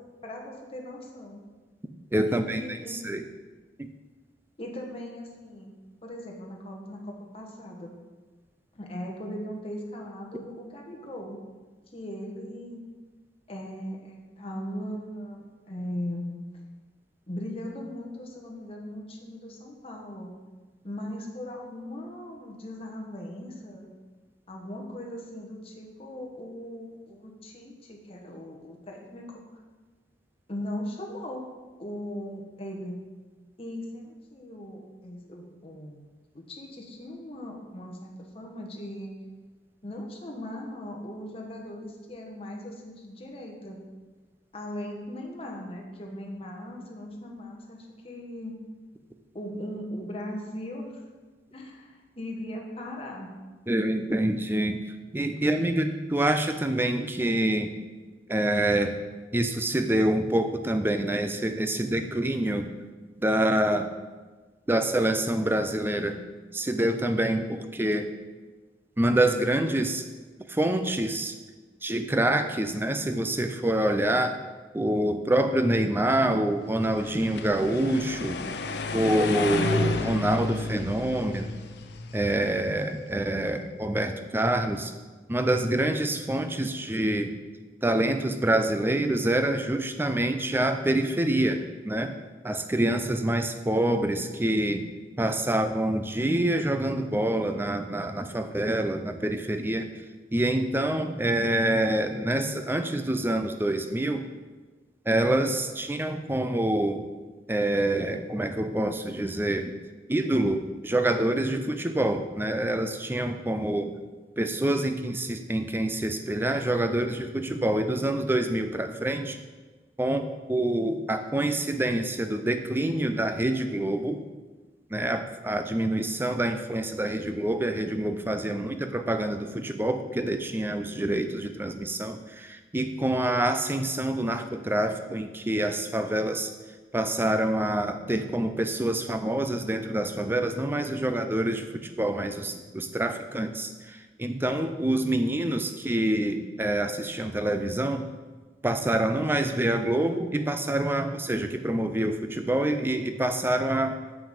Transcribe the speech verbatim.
para você ter noção. Eu também nem sei. E também, assim, por exemplo, na Copa, na Copa passada, é, poderiam ter escalado o Gabigol, que ele estava é, é, brilhando muito, se não me engano, no time do São Paulo. Mas por alguma desavença, alguma coisa assim do tipo, o, o Tite, que era o, o técnico, não chamou o, ele. E sendo que o, o, o Tite tinha uma, uma certa forma de não chamar os jogadores que eram mais assim de direita, além do Neymar, né? Porque o Neymar, se não chamasse, acho que o, o, o Brasil iria parar. Eu entendi. E, e amiga, tu acha também que é, isso se deu um pouco também, né? Esse, esse declínio da, da seleção brasileira se deu também porque uma das grandes fontes de craques, né? Se você for olhar, o próprio Neymar, o Ronaldinho Gaúcho, o Ronaldo Fenômeno, é, é, Roberto Carlos, uma das grandes fontes de talentos brasileiros era justamente a periferia, né? As crianças mais pobres que passavam o dia jogando bola na, na, na favela, na periferia. E então, é, nessa, antes dos anos dois mil, elas tinham como É, como é que eu posso dizer, ídolo, jogadores de futebol, né? Elas tinham como pessoas em quem se, em quem se espelhar jogadores de futebol. E dos anos dois mil para frente, com o, a coincidência do declínio da Rede Globo, né? a, a diminuição da influência da Rede Globo, e a Rede Globo fazia muita propaganda do futebol porque detinha os direitos de transmissão, e com a ascensão do narcotráfico, em que as favelas passaram a ter como pessoas famosas dentro das favelas, não mais os jogadores de futebol, mas os, os traficantes. Então, os meninos que é, assistiam televisão passaram a não mais ver a Globo e passaram a, ou seja, que promovia o futebol e, e passaram a,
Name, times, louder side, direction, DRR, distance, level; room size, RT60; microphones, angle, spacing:
voice 1, 0.2-1.4 2.3-3.0 4.6-5.7 6.0-7.9 8.7-11.4 11.9-12.8 13.5-16.3 17.3-20.3 20.8-23.9 24.5-29.6 30.5-31.4 31.8-33.0 33.6-36.1 36.3-39.1 39.8-43.8 44.5-48.6 49.3-51.0 51.5-53.3, left 1 dB, 35° left, 0 dB, 1.2 m, -39 dB
voice 2, 2.1-3.2 53.7-54.8 55.1-57.7 58.3-59.0 59.3-62.7 63.2-63.9 64.7-66.2 66.5-68.1 69.0-70.0 70.5-71.3 71.8-74.4 74.7-78.5 78.9-81.5 82.1-84.9 85.3-87.3 87.8-92.1 92.4-94.9 95.2-99.9 100.3-104.2 105.1-107.0 107.5-109.7 110.1-113.9 114.4-119.4 120.0-124.2 124.9-136.5 136.9-148.0 148.6-154.0, right 1 dB, 15° right, 7 dB, 0.5 m, -26 dB
sound 1, 76.8-83.0, left 3 dB, 75° left, 0.6 m, -32 dB
7.5 x 5.9 x 5.1 m, 1.3 s
head